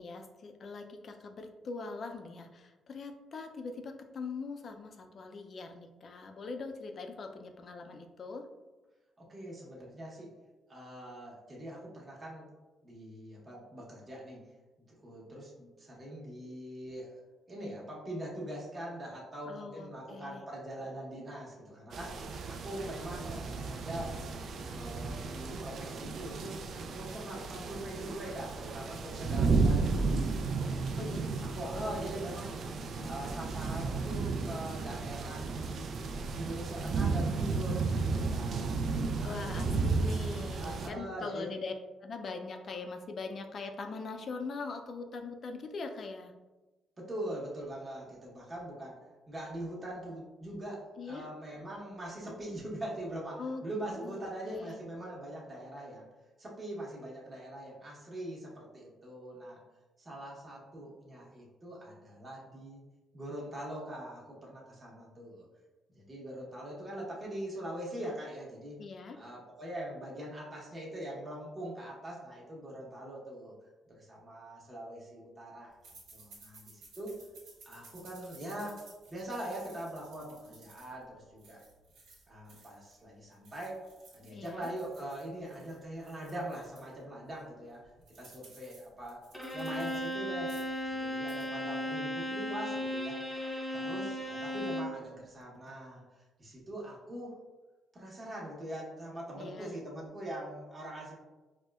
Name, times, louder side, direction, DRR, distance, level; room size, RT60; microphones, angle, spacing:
voice 1, 0.0-8.5 19.5-20.4 31.0-31.2 31.7-32.1 39.2-41.7 42.0-46.3 51.0-51.3 53.4-53.6 54.0-54.8 68.8-69.2 84.2-84.7 99.4-99.8, left 4 dB, 50° left, 5 dB, 0.4 m, -42 dB
voice 2, 9.2-10.3 10.7-12.5 12.8-14.4 14.9-17.1 17.5-22.2 22.5-24.3 24.7-26.6 26.9-31.1 31.5-32.5 33.0-35.5 36.3-39.8 40.6-41.5 47.0-49.0 49.3-56.1 56.4-59.6 60.0-62.8 63.1-65.5 65.9-68.8 69.2-73.5 73.9-75.7 76.1-77.1 77.6-78.8 79.1-81.6 82.3-83.8 84.1-87.8 88.2-89.2 89.5-90.5 90.8-93.2 93.7-96.0 96.4-97.3 97.9-101.1, right 1 dB, 25° right, -5 dB, 0.9 m, -42 dB
sound 1, 21.9-40.9, right 4 dB, 60° right, 0.3 m, -33 dB
sound 2, 75.8-83.0 83.3-86.9 87.3-87.4 87.7-90.1 90.4-90.8 91.1-91.5, right 3 dB, 85° right, 1.3 m, -57 dB
Bowed string instrument, 89.3-95.0, left 1 dB, 5° left, 0.6 m, -36 dB
4.2 x 2.1 x 2.3 m, 1.1 s
cardioid pair, 90°, 0 cm